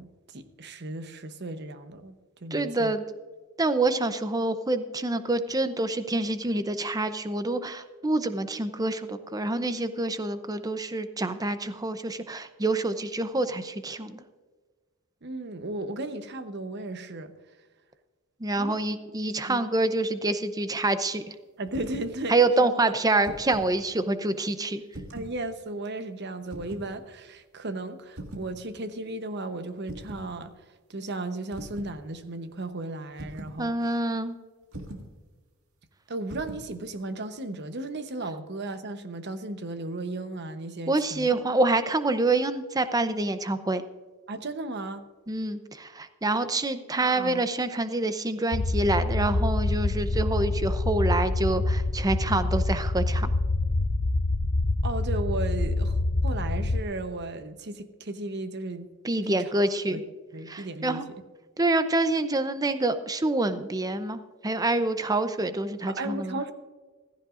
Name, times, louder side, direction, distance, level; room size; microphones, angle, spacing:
voice 1, 0.0-2.1 2.4-2.9 15.2-17.3 18.5-18.8 19.5-19.7 21.6-22.3 22.9-23.0 25.1-30.6 30.9-34.0 36.1-41.3 44.3-45.1 47.0-47.4 54.8-58.9 59.2-60.0 60.3-61.1 65.9-66.5, right 2 dB, 55° right, 0.9 m, -35 dB
voice 2, 2.5-3.0 3.6-14.2 18.4-21.2 22.3-24.8 33.6-34.4 40.9-43.8 45.3-53.3 59.0-60.0 60.5-61.1 61.6-66.4, right 2 dB, 20° right, 0.6 m, -27 dB
sound 1, 21.7-22.1 23.0-23.7 24.9-25.4 26.5-26.9 28.2-28.5 29.9-30.3 31.5-32.0 33.2-33.6 34.7-35.1 36.3-36.7, right 1 dB, 90° right, 1.9 m, -40 dB
sound 2, 48.5-56.8, left 2 dB, 40° left, 0.6 m, -26 dB
15.5 x 14.5 x 2.5 m
head